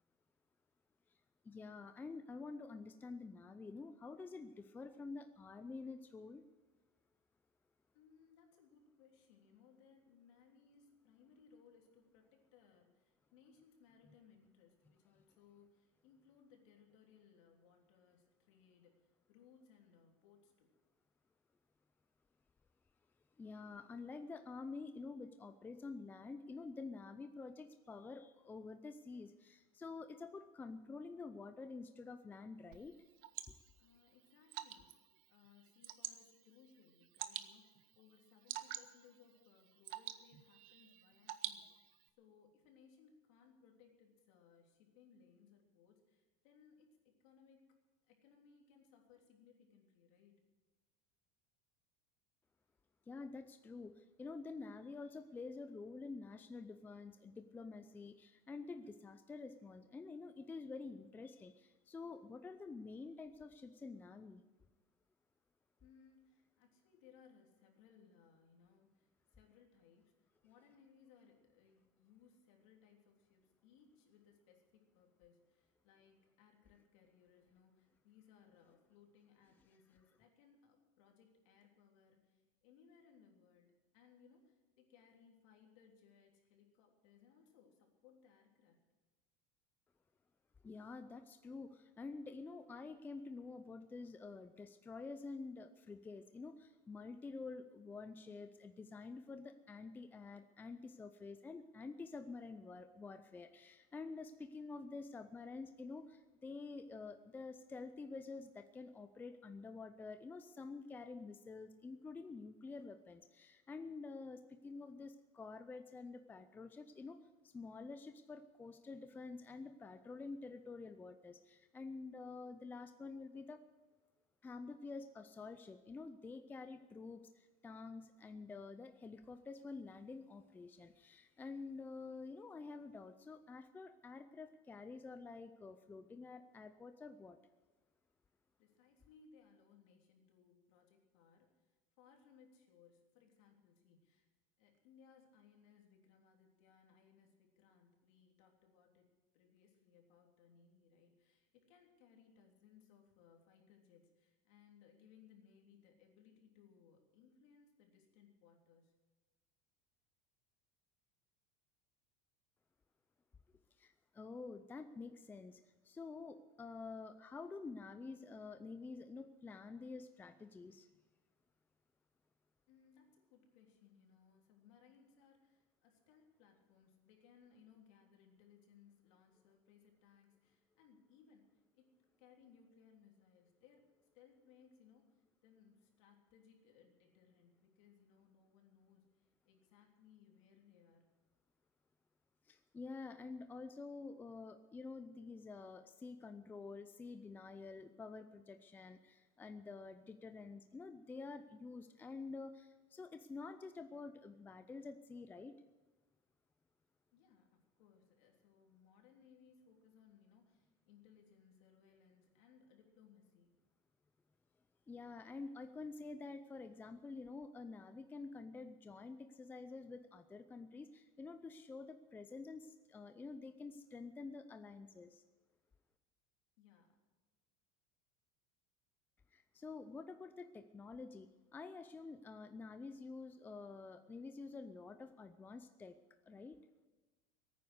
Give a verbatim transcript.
Yeah, and I want to understand the Navy. You know, how does it differ from the Army in its role? Mm, that's a good question. You know, the Navy's primary role is to protect a nation's maritime interest, which also include the territorial uh, waters, trade, routes, and uh, ports too. Yeah, unlike the army, you know, which operates on land, you know, the navy projects power over the seas. So it's about controlling the water instead of land, right? Uh, exactly. Uh, sea power is crucial because you know over seventy percentage of uh, global trade happens via sea. So if a nation can't protect its uh, shipping lanes or ports, then its economic economy can suffer significantly, right? Yeah, that's true. You know, the navy also plays a role in national defense, diplomacy, and the disaster response. And you know, it is very interesting. So, what are the main types of ships in navy? Mm, actually, there are uh, several, uh, you know, several types. Modern navies are uh, use several types of ships, each with a specific purpose, like aircraft carriers. You know, these are uh, floating air bases that can uh, project air power anywhere in the world, and you know, they carry fighter jets, helicopters, and also support the aircraft. Yeah, that's true. And you know, I came to know about these uh, destroyers and uh, frigates. You know, multi-role warships uh, designed for the anti-air, anti-surface, and anti-submarine war- warfare. And uh, speaking of the submarines, you know, they uh, the stealthy vessels that can operate underwater. You know, some carry missiles, including nuclear weapons. And uh, speaking of this corvettes and patrol ships, you know, smaller ships for coastal defense and patrolling territorial waters. And uh, the last one will be the amphibious assault ship. You know, they carry troops, tanks, and uh, the helicopters for landing operation. And uh, you know, I have a doubt. So, after aircraft carriers are like uh, floating air airports or what? Precisely, they allow a nation to project power far from its shores. For example, see, uh, India's I N S Vikramaditya and I N S Vikrant, we talked about it previously about the Navy, right? It can carry dozens of uh, fighter jets and uh, giving the Navy the ability to influence the distant waters. Oh, that makes sense. So, uh, how do navies uh, navies you know plan their strategies? Mm, that's a good question. You know, submarines are uh, stealth platforms. They can, you know, gather intelligence, launch surprise attacks, and even it carry nuclear missiles. Their stealth makes, you know, them strategic uh, deterrent because you know no one knows exactly where they are. Yeah, and also, uh, you know, these uh, sea control, sea denial, power projection, and the deterrence, you know, they are used. And uh, so it's not just about battles at sea, right? Yeah, of course. Uh, So modern navies focus on, you know, intelligence, surveillance, and uh, diplomacy. Yeah, and I can say that, for example, you know, a Navy can conduct joint exercises with other countries, you know, to show the presence and, uh, you know, they can strengthen the alliances. Yeah. So, what about the technology? I assume uh, navies use uh, navies use a lot of advanced tech, right?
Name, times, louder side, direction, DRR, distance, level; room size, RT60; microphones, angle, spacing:
voice 1, 1.4-6.4 23.4-33.0 53.1-64.4 90.6-117.2 117.4-123.6 124.4-137.4 163.8-170.9 192.5-205.5 214.9-225.2 229.3-236.0 236.3-236.6, left 4 dB, 10° left, 9 dB, 0.5 m, -49 dB
voice 2, 7.9-20.7 33.8-34.9 35.3-41.9 42.2-47.6 48.1-50.4 65.8-88.8 138.6-144.3 144.6-159.0 172.7-181.9 182.2-183.9 184.1-191.2 207.1-213.5 226.6-227.0, left 7 dB, 65° left, 2 dB, 3.3 m, -66 dB
Water / Drip, 32.7-42.1, right 13 dB, 50° right, 1.0 m, -50 dB
16.5 x 9.4 x 8.1 m, 1.2 s
supercardioid pair, 150°, 18 cm